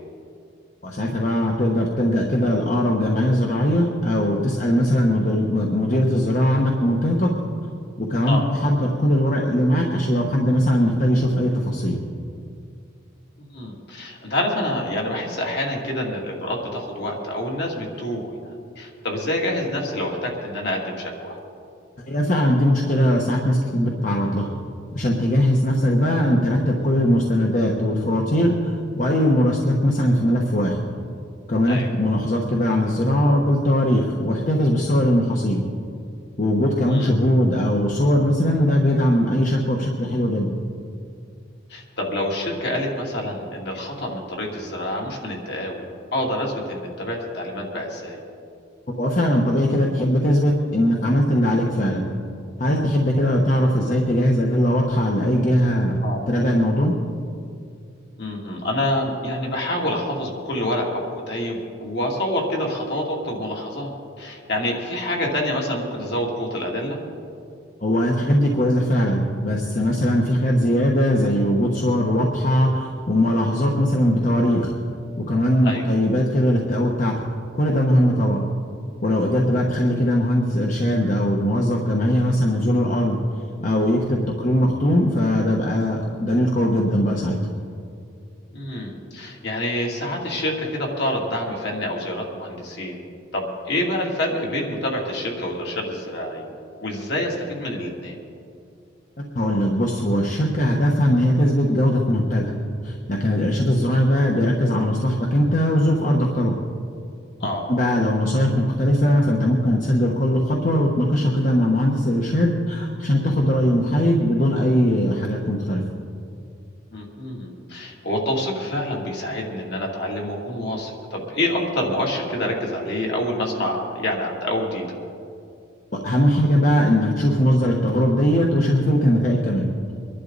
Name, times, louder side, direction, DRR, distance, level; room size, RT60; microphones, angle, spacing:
voice 1, 0.8-7.3 8.0-12.0 22.1-24.5 24.9-30.8 31.5-35.6 36.4-40.5 49.0-52.0 52.6-56.0 56.3-57.0 67.8-74.7 75.3-77.1 77.5-78.4 79.0-83.2 83.6-87.4 99.3-102.5 102.8-106.6 107.7-115.8 126.0-129.9, equal, 40° left, 0 dB, 1.2 m, -20 dB
voice 2, 13.4-18.3 18.8-21.4 31.7-31.9 36.8-37.3 41.7-45.9 46.1-48.2 56.0-56.2 58.2-63.9 64.2-67.0 75.6-75.8 88.5-93.1 93.3-96.5 96.8-98.2 107.4-107.7 116.9-125.0, left 1 dB, 60° left, -1 dB, 2.7 m, -27 dB
24.0 x 11.5 x 4.0 m, 2.4 s
head